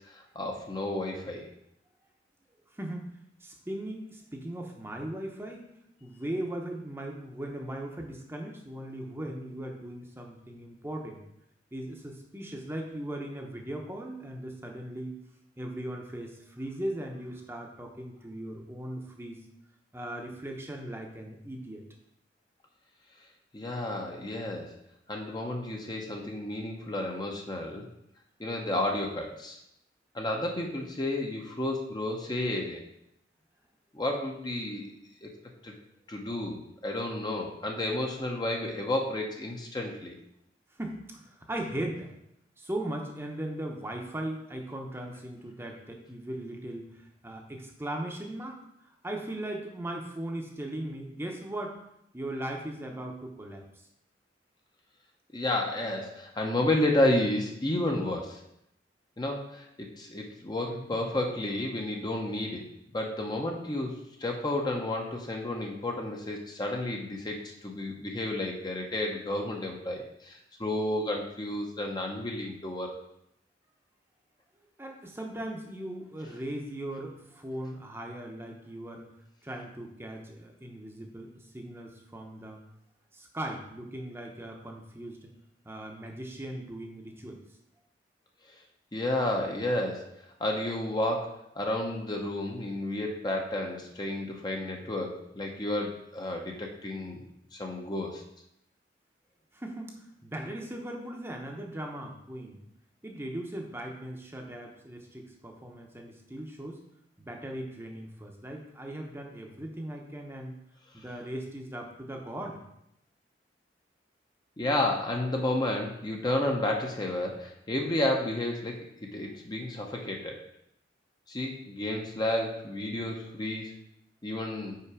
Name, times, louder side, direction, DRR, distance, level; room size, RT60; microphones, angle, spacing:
voice 1, 0.0-1.5 23.5-24.7 25.1-27.9 28.4-29.6 30.1-32.8 33.9-34.9 35.2-35.3 35.6-35.7 36.1-40.2 55.3-58.4 59.2-62.7 62.9-63.9 64.2-72.9 88.9-90.1 90.4-97.2 97.5-98.2 114.6-120.4 121.3-123.7 124.2-124.8, left 1 dB, 25° left, 1 dB, 0.7 m, -31 dB
voice 2, 2.7-3.1 3.4-5.7 6.0-11.2 11.7-15.1 15.6-19.4 19.9-21.8 40.7-42.1 42.6-48.6 48.8-51.8 52.1-53.6 60.6-61.0 74.8-79.0 79.4-82.6 83.1-85.3 85.6-87.4 99.5-102.6 103.0-106.8 107.2-110.6 110.9-112.6, right 1 dB, 15° right, 1 dB, 0.8 m, -38 dB
5.6 x 4.8 x 4.8 m, 0.78 s
head